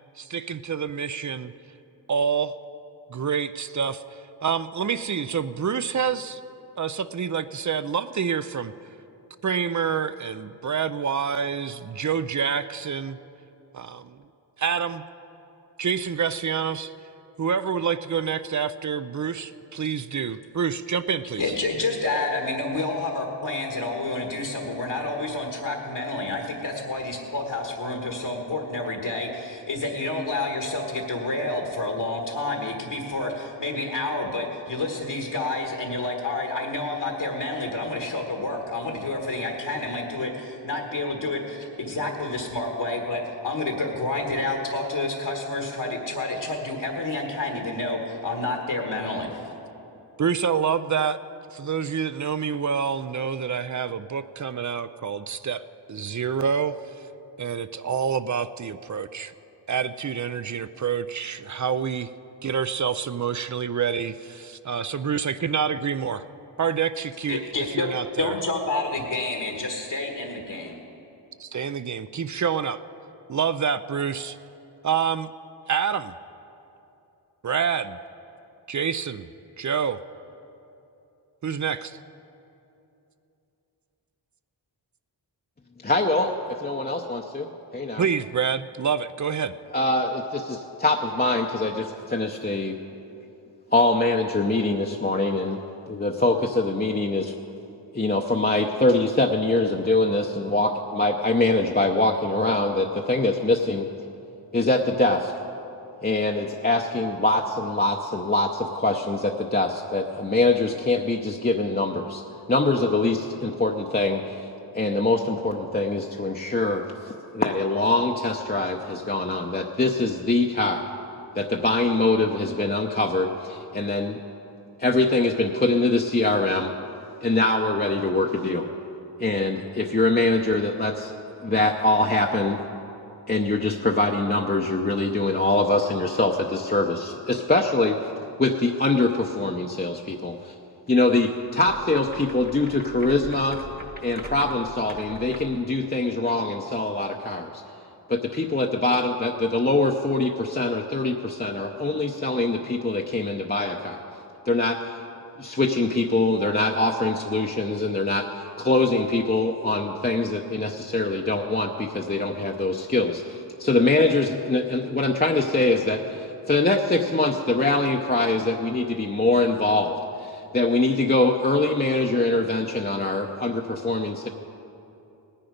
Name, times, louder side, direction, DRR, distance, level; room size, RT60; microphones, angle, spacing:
voice 1, 0.2-1.5 2.1-2.5 3.1-6.4 6.8-8.7 9.4-13.2 13.7-14.2 14.6-15.0 15.8-16.9 17.4-21.4 50.2-51.2 51.5-55.6 55.9-57.0 57.4-59.3 59.7-62.1 62.4-66.2 66.6-67.4 67.7-68.3 71.4-72.8 73.3-74.4 74.8-75.3 75.7-76.1 77.4-78.0 78.7-79.3 79.6-80.0 81.4-82.0 88.0-89.5, right 7 dB, 45° right, 14 dB, 0.4 m, -27 dB
voice 2, 21.4-49.3 67.3-67.9 68.2-70.8, left 2 dB, 65° left, 1 dB, 1.5 m, -29 dB
voice 3, 85.8-88.1 89.7-92.8 93.7-95.6 95.9-97.3 97.9-103.9 104.5-105.3 106.0-112.2 112.5-114.5 114.7-116.9 117.3-120.9 121.3-124.2 124.8-126.7 127.2-128.7 129.2-131.1 131.4-132.6 133.3-138.0 138.4-140.5 140.9-143.6 144.0-147.6 148.1-154.0 154.5-154.8 155.4-174.3, left 2 dB, 20° left, 1 dB, 0.6 m, -23 dB
sound 1, 141.5-145.6, right 1 dB, 20° right, 1.1 m, -41 dB
18.0 x 10.0 x 5.1 m, 2.9 s
wide cardioid pair, 60°, 44 cm